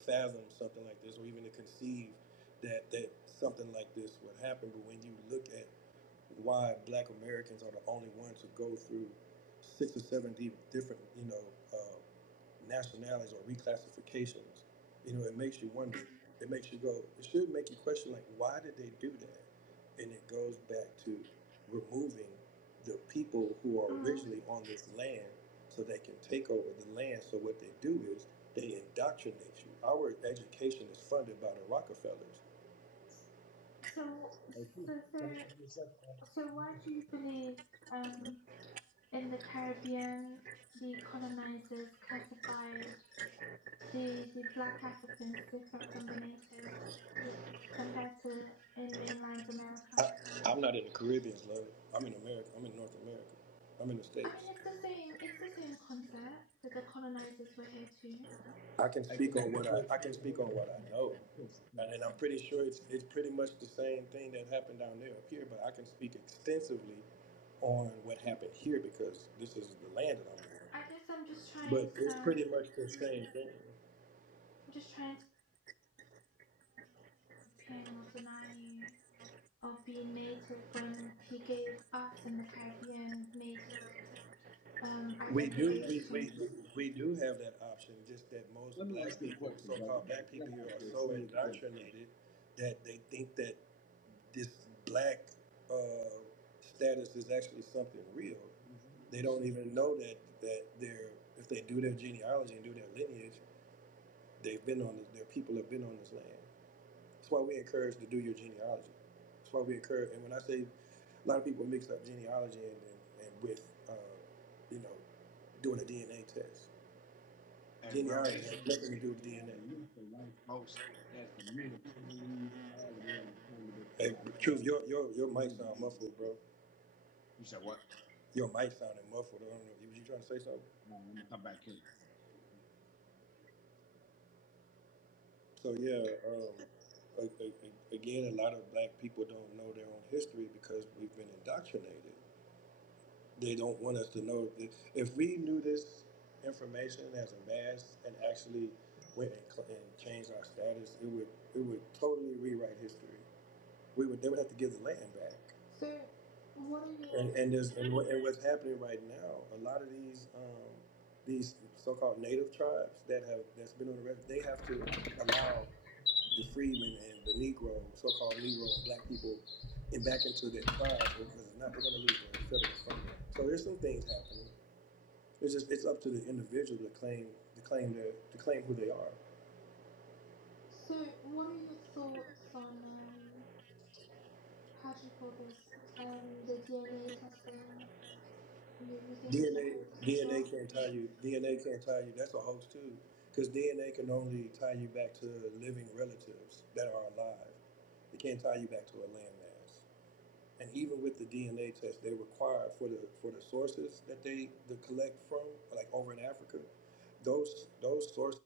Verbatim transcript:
fathom something like this, or even to conceive that that something like this would happen. But when you look at why Black Americans are the only ones who go through six or seven different, you know, uh, nationalities or reclassifications, you know, it makes you wonder. It makes you go. It should make you question, like, why did they do that? And it goes back to removing the people who are originally on this land so they can take over the land. So what they do is they indoctrinate you. Our education is funded by the Rockefellers. So, so, so, so why do you believe um, in the Caribbean the colonizers classified the, the Black Africans different from the natives compared to in mainland America? I, I'm not in the Caribbean, love. I'm in America. I'm in North America. I'm in the States. I mean, it's the same. It's the same concept that the colonizers were here too. I can speak on what I. I can speak on what I know, and I'm pretty sure it's it's pretty much the same thing that happened down there up here. But I can speak extensively on what happened here because this is the land that I'm in. I guess I'm just trying. But to, it's pretty much the same thing. I'm just trying to claim or deny you of being native when he gave us in the Caribbean native. Um, we do we, we we do have that option. Just that most Black people, so-called Black people here, are so indoctrinated that they think that this Black uh, status is actually something real. They don't even know that that they're if they do their genealogy and do their lineage, they've been on this, their people have been on this land. That's why we encourage to do your genealogy. That's why we encourage. And when I say a lot of people mix up genealogy and and, and with uh, you know, doing a D N A test. And genealogy has nothing to do with D N A. Hey, Truth, your your your mic sound muffled, bro. You said what? Your mic sounded muffled. I don't know. Was you trying to say something? No, I'm gonna come back here. So yeah, um, a, a, again, a lot of Black people don't know their own history because we've been indoctrinated. They don't want us to know that if we knew this information as a mass and actually went and, cl- and changed our status, it would it would totally rewrite history. We would they would have to give the land back. So what are you? And and there's and, what, and what's happening right now? A lot of these um, these so-called native tribes that have that's been on the record, they have to allow the freedmen and the Negro, so-called Negro and Black people, and back into their tribes because not they're going to lose their federal funding. So there's some things happening. It's just it's up to the individual to claim to claim their, to claim who they are. So what are your thoughts on um, how do you call this um, the D N A testing? You, you think D N A D N A can't tie you. D N A can't tie you. That's a hoax too. Because D N A can only tie you back to living relatives that are alive. It can't tie you back to a landmass. And even with the D N A test, they require for the for the sources that they, they collect from, like over in Africa, those those sources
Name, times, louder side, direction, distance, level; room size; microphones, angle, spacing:
voice 1, 0.0-34.0 35.4-35.5 38.5-38.8 39.6-39.9 40.5-40.6 40.9-41.3 42.1-42.5 42.8-44.9 45.3-45.5 45.8-46.2 46.6-48.1 48.9-49.2 50.0-54.3 55.2-55.5 56.2-56.4 56.7-56.8 57.2-57.3 57.7-57.9 58.2-61.4 61.8-70.7 71.6-74.8 76.1-76.2 76.8-78.5 78.8-79.4 80.1-80.9 81.4-81.8 82.6-82.9 83.5-84.8 85.2-119.7 120.2-120.3 120.8-127.5 128.3-130.9 132.2-155.8 156.4-156.7 157.1-180.9 181.9-182.3 182.7-186.5 186.9-187.2 187.5-208.4, right 4 dB, 40° right, 0.3 m, -41 dB
voice 2, 23.9-24.3 33.1-33.2 33.8-34.6 34.9-35.5 36.3-37.6 37.9-38.4 39.1-40.4 40.7-42.9 43.8-46.9 47.1-47.4 47.7-50.1 54.2-56.4 56.7-58.3 70.7-72.4 74.7-75.2 77.6-78.9 79.6-83.9 84.8-86.3 155.7-156.1 156.5-157.3 180.7-183.5 184.7-185.7 186.0-187.8 188.8-189.3 189.7-189.8 190.2-190.4, equal, 75° left, 1.5 m, -46 dB
voice 3, 34.5-34.9 35.2-36.2 36.6-36.8 59.1-61.0 61.4-61.9 62.5-62.6 85.4-86.5 88.8-90.0 90.3-91.6 98.6-99.3 117.8-120.8 121.1-124.6 125.3-125.7 127.4-127.8 130.8-131.9 132.3-132.6, left 1 dB, 25° left, 0.8 m, -50 dB
sound 1, 164.3-174.5, left 3 dB, 50° left, 1.2 m, -39 dB
10.5 x 4.4 x 4.4 m
head